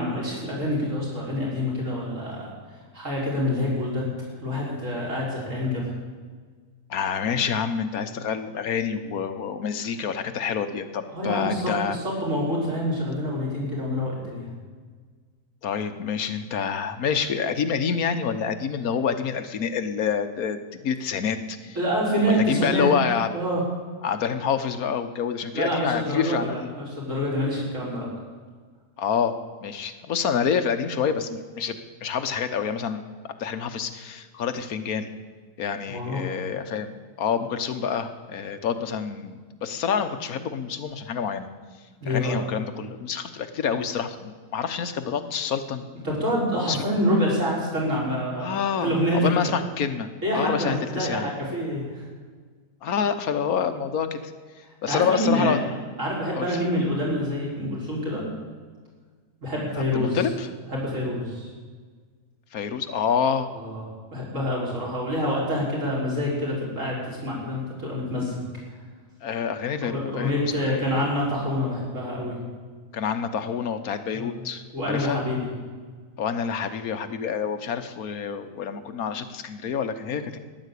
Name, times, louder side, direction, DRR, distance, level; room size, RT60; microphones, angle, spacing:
voice 1, 0.0-2.5 2.9-4.0 4.4-5.9 11.1-14.4 21.8-22.9 23.3-23.6 25.5-28.0 35.9-36.2 42.0-42.4 46.0-48.5 48.8-49.5 50.2-52.0 54.8-55.6 56.0-58.2 59.4-60.2 60.7-61.5 63.5-63.8 64.1-68.4 69.8-72.4 74.1-74.4 74.7-75.5, equal, 45° right, -5 dB, 5.7 m, -26 dB
voice 2, 6.9-12.0 15.6-21.7 22.2-23.3 24.0-26.7 29.0-29.3 29.6-35.1 35.6-41.5 42.1-45.8 46.7-46.8 48.4-51.3 52.8-54.2 54.8-55.6 56.4-56.6 59.9-60.5 62.5-63.5 69.2-70.9 72.9-75.2 76.2-80.4, left 7 dB, 60° left, 9 dB, 1.4 m, -27 dB
14.5 x 11.0 x 8.3 m, 1.5 s
omnidirectional pair, 1.8 m